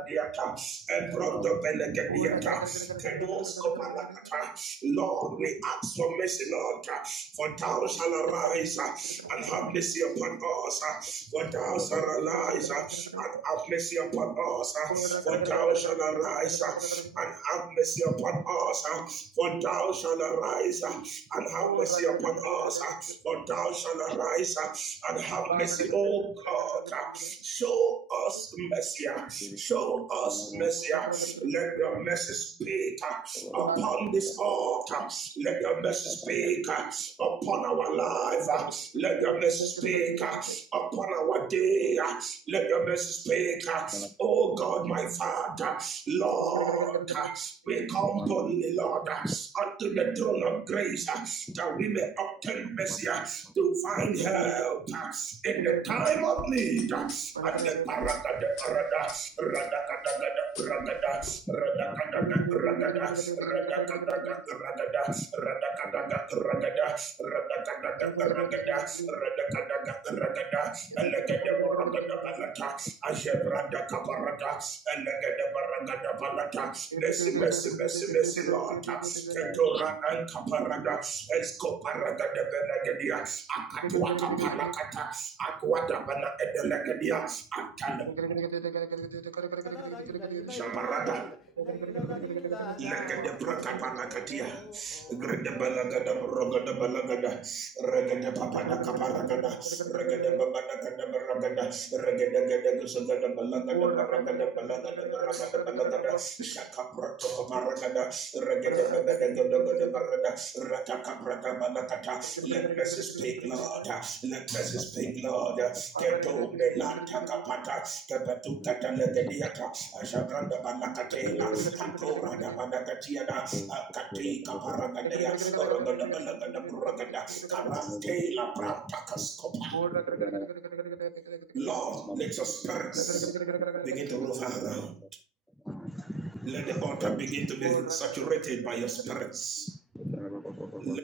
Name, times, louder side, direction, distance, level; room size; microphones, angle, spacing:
voice 1, 0.0-88.1 90.5-91.3 92.8-129.8 131.5-133.3 133.8-135.0 136.4-139.8 140.8-141.0, right 7 dB, 35° right, 1.9 m, -31 dB
voice 2, 1.2-1.6 5.2-5.3 6.0-6.1 11.6-12.0 15.3-15.6 18.3-18.4 29.4-29.5 30.2-30.7 33.4-33.6 35.9-36.1 43.9-44.1 48.0-48.3 49.2-49.4 51.7-51.8 52.9-53.0 54.0-54.1 55.9-56.0 61.5-61.6 61.9-62.0 62.2-62.5 73.4-73.5 79.4-79.8 84.4-84.5 92.0-92.2 95.3-95.4 114.6-114.8 119.1-119.3 120.1-120.5 121.2-121.7 123.5-123.7 124.1-124.9 127.7-128.1 128.6-128.7 129.2-129.3 130.2-130.5 131.6-132.3 133.1-133.3 135.7-137.2 139.9-141.0, equal, ahead, 0.3 m, -36 dB
voice 3, 2.1-4.4 9.2-9.8 12.3-13.4 14.9-16.0 16.5-17.2 21.6-22.8 25.5-26.0 26.5-27.3 28.3-28.4 30.8-32.2 33.6-33.8 39.2-40.6 46.4-47.3 47.8-47.9 54.2-54.6 55.6-56.0 57.3-57.9 62.1-64.3 68.0-69.1 71.0-72.5 76.9-79.6 83.8-84.7 88.0-90.6 91.6-93.8 98.5-100.4 103.7-105.6 105.9-106.2 106.6-106.7 108.7-110.1 112.2-113.9 115.9-117.6 121.1-122.6 125.0-127.0 127.3-127.8 129.7-131.5 132.9-134.3 137.6-138.3 138.6-139.2, right 8 dB, 85° right, 0.5 m, -34 dB
sound 1, 56.0-59.2 59.5-59.8 60.1-61.3, left 5 dB, 55° left, 1.8 m, -42 dB
sound 2, 89.6-95.8 96.1-96.2, left 5 dB, 35° left, 1.3 m, -44 dB
13.5 x 4.5 x 3.4 m
hypercardioid pair, 80°, 0 cm